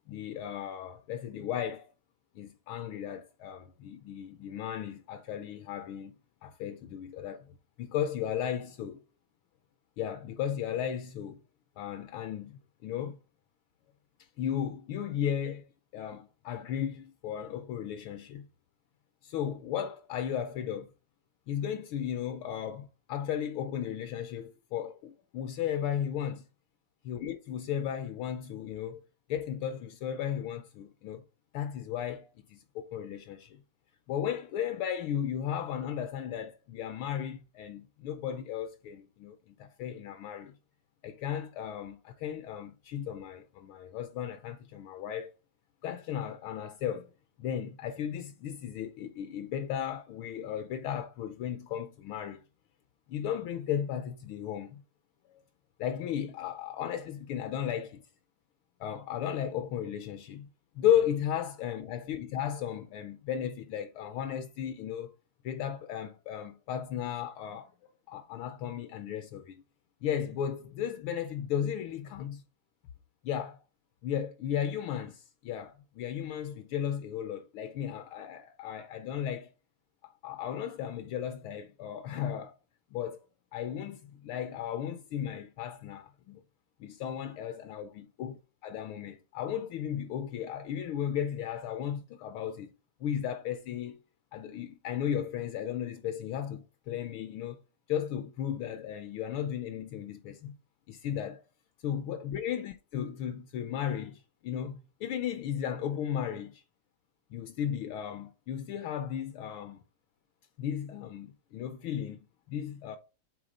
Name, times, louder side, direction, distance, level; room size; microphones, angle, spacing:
voice 1, 0.1-1.9 2.3-6.1 6.4-9.0 10.0-11.4 11.8-13.2 14.4-18.5 19.2-20.9 21.5-26.4 27.1-29.0 29.3-31.2 31.5-33.6 34.1-40.5 41.0-45.3 45.8-47.1 47.4-52.4 53.1-54.8 55.3-55.4 55.8-58.0 58.8-60.5 60.7-65.1 65.4-67.7 68.1-69.6 70.0-72.4 73.2-73.6 74.0-79.5 80.0-82.5 82.9-83.2 83.5-86.4 86.8-87.9 88.2-88.3 88.6-92.7 93.0-94.0 94.3-97.6 97.9-100.5 100.9-101.4 101.8-106.6 107.3-109.8 110.6-112.2 112.5-113.0, left 9 dB, 75° left, 1.3 m, -35 dB
7.9 x 3.5 x 4.0 m
omnidirectional pair, 2.4 m